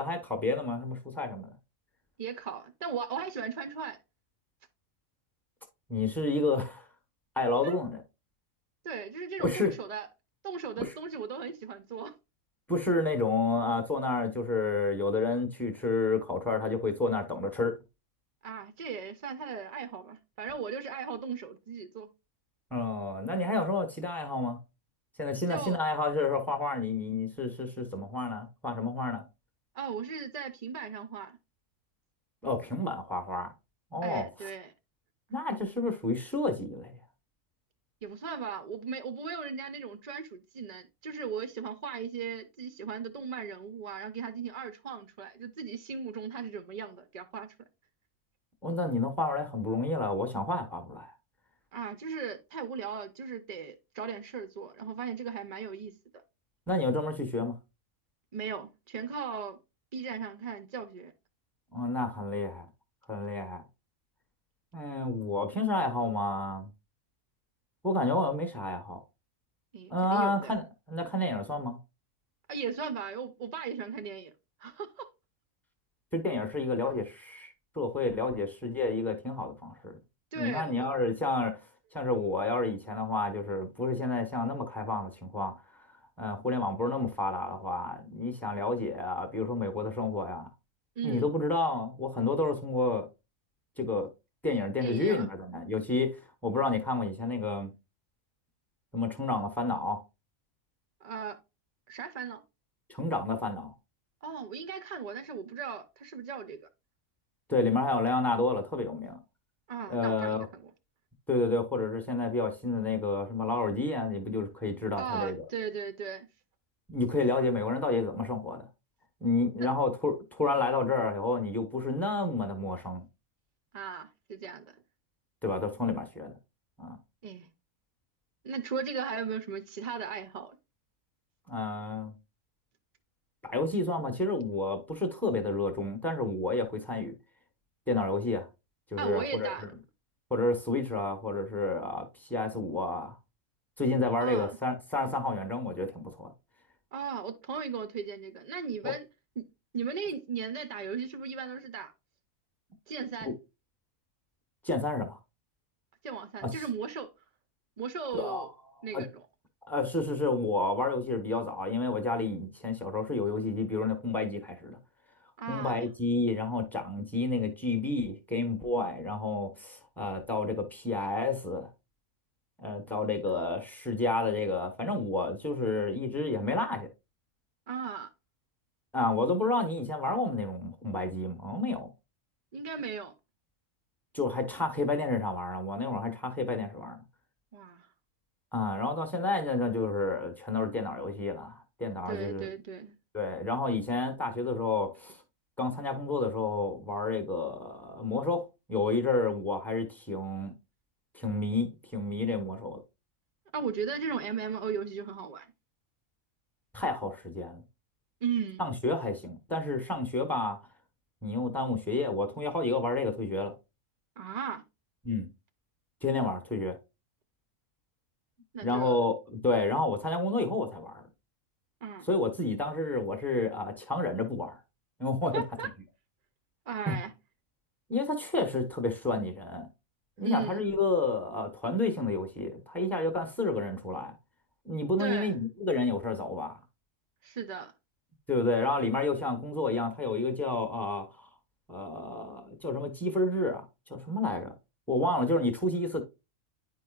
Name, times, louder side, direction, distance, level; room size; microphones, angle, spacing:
voice 1, 0.0-1.5 5.9-6.9 7.4-8.0 9.4-9.7 10.8-10.9 12.7-17.7 22.7-24.6 25.2-29.2 32.4-33.5 33.9-34.3 35.3-36.9 48.6-51.1 56.7-57.5 61.7-62.7 63.1-63.6 64.7-66.7 67.8-69.0 69.9-70.6 70.9-71.8 76.1-80.0 80.4-81.6 81.9-85.5 86.2-90.5 91.0-93.1 93.8-94.1 94.4-97.7 98.9-100.0 102.9-103.7 107.5-109.2 109.9-110.5 111.3-115.4 116.9-118.7 119.2-123.0 125.4-126.4 126.8-127.0 131.5-132.1 133.4-137.1 137.9-138.5 138.9-139.5 140.3-143.1 143.8-146.3 148.8-148.9 153.2-153.3 154.6-155.2 156.4-156.5 158.1-158.5 158.9-159.0 159.7-164.8 165.5-171.7 172.6-176.9 178.9-181.9 184.1-187.0 188.5-192.5 193.1-195.2 195.6-198.4 198.7-200.5 201.1-202.8 206.7-207.6 208.6-210.6 211.2-213.5 215.0-215.3 216.0-216.8 218.6-221.0 222.0-224.6 225.0-225.4 226.9-227.0 227.9-229.7 230.2-234.1 234.7-236.6 238.3-241.3 241.7-243.6 243.9-244.5 244.9-246.0, left 3 dB, ahead, 0.8 m, -30 dB
voice 2, 2.2-4.0 7.6-7.8 8.8-10.1 10.4-12.1 18.4-22.1 25.5-25.8 29.7-31.4 34.0-34.7 38.0-47.5 51.7-55.9 58.3-59.6 59.9-61.1 69.7-70.5 72.5-74.3 74.6-75.1 80.3-80.9 91.0-91.3 94.8-95.3 101.0-101.4 101.9-102.4 104.2-106.7 109.7-110.7 115.0-116.3 119.6-119.7 123.7-124.6 127.2-127.5 128.4-130.5 139.0-139.6 144.2-144.6 146.9-149.1 149.4-149.5 149.7-151.9 152.9-153.3 156.0-157.1 157.8-158.5 158.8-159.2 165.4-165.8 173.3-173.4 177.7-178.1 182.5-183.1 187.5-187.9 192.1-192.9 203.5-205.5 208.2-208.6 214.2-214.6 218.5-219.0 221.8-222.1 225.3-225.7 226.7-227.1 230.2-230.6 235.0-235.3 237.2-237.7, right 6 dB, 60° right, 0.4 m, -37 dB
9.6 x 4.6 x 2.3 m
omnidirectional pair, 1.4 m